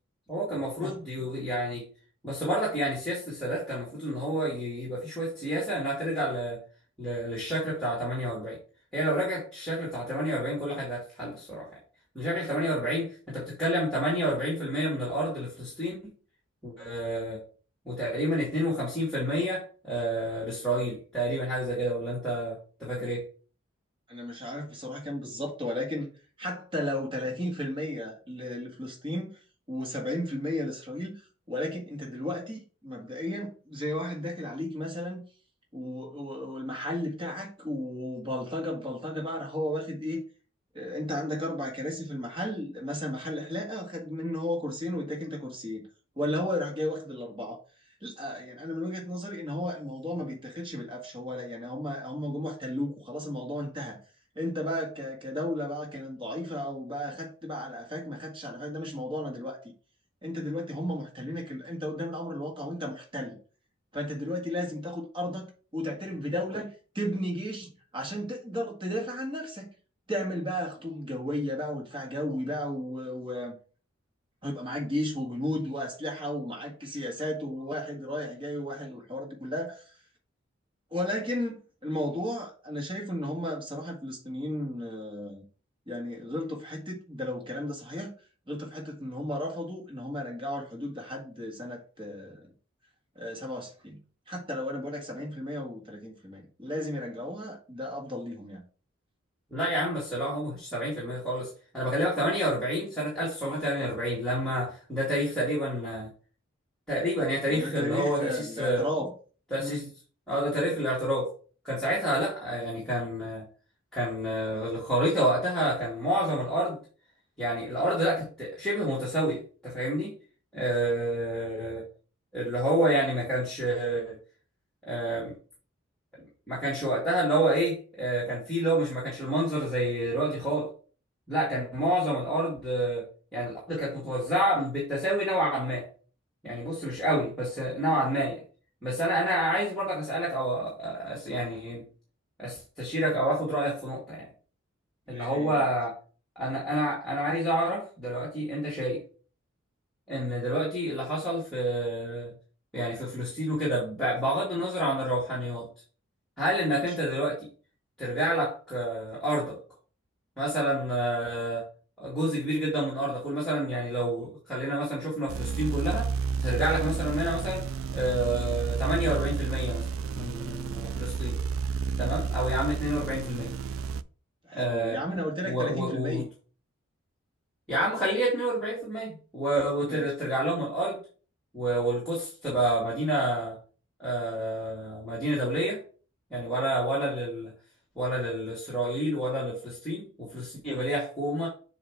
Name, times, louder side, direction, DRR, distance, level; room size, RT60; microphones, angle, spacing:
voice 1, 0.3-1.8 2.2-6.6 7.0-8.6 8.9-11.7 12.1-16.0 16.6-17.4 17.9-23.3 99.5-106.1 106.9-108.9 109.5-109.9 110.3-111.3 111.6-113.5 113.9-116.8 117.4-120.1 120.5-121.8 122.3-124.1 124.8-125.3 126.5-130.7 131.3-133.1 133.3-135.9 136.4-138.4 138.8-141.8 142.4-144.3 145.1-145.9 146.4-149.0 150.1-152.3 152.7-155.7 156.4-157.5 158.0-159.6 160.4-161.7 162.0-166.1 166.4-167.7 167.9-169.9 170.1-171.4 172.0-173.5 174.5-175.0 175.4-176.3 177.7-181.0 181.5-183.6 184.0-185.8 186.3-187.5 188.0-191.5, right 1 dB, 5° left, -8 dB, 2.1 m, -29 dB
voice 2, 0.8-1.3 24.1-26.1 26.4-29.3 29.7-31.1 31.5-35.2 35.7-40.2 40.7-45.8 46.2-47.6 48.0-54.0 54.3-59.7 60.2-63.4 63.9-66.7 66.9-69.7 70.1-73.5 74.4-79.9 80.9-85.4 85.9-88.1 88.5-92.4 93.1-94.0 94.3-98.6 107.5-109.1 109.6-109.8 145.1-145.6 156.7-156.8 174.4-176.3 179.9-180.1, left 1 dB, 25° right, 0 dB, 1.7 m, -34 dB
sound 1, 165.3-174.0, right 5 dB, 85° right, 0.4 m, -31 dB
7.5 x 3.0 x 4.7 m, 0.38 s
head